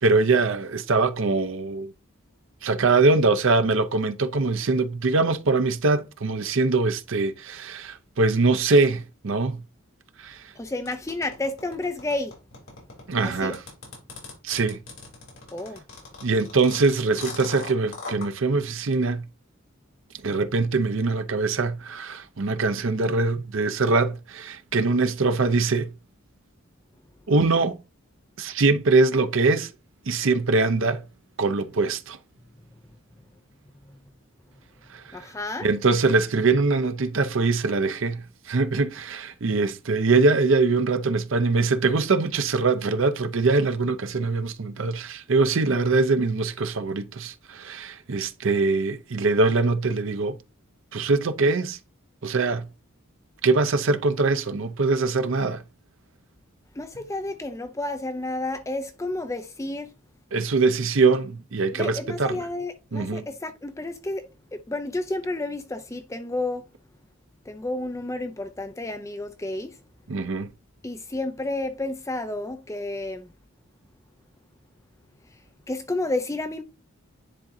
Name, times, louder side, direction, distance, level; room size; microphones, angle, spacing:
voice 1, 0.0-1.9 2.6-9.6 10.2-10.5 13.1-13.6 14.4-14.8 16.2-19.3 20.2-25.9 27.3-27.8 28.4-29.7 30.1-31.0 31.4-32.2 34.9-35.2 35.6-50.4 50.9-51.8 52.2-52.7 53.4-55.6 60.3-62.5 62.9-63.3 70.1-70.5, right 3 dB, 65° right, 0.6 m, -23 dB
voice 2, 10.6-12.3 13.2-13.5 15.5-15.8 35.1-35.7 56.8-59.9 61.7-64.3 64.5-66.6 67.5-69.8 70.8-73.3 75.7-76.6, left 2 dB, 15° left, 0.4 m, -31 dB
sound 1, 10.9-18.3, left 4 dB, 75° left, 3.2 m, -40 dB
10.0 x 3.8 x 2.7 m
head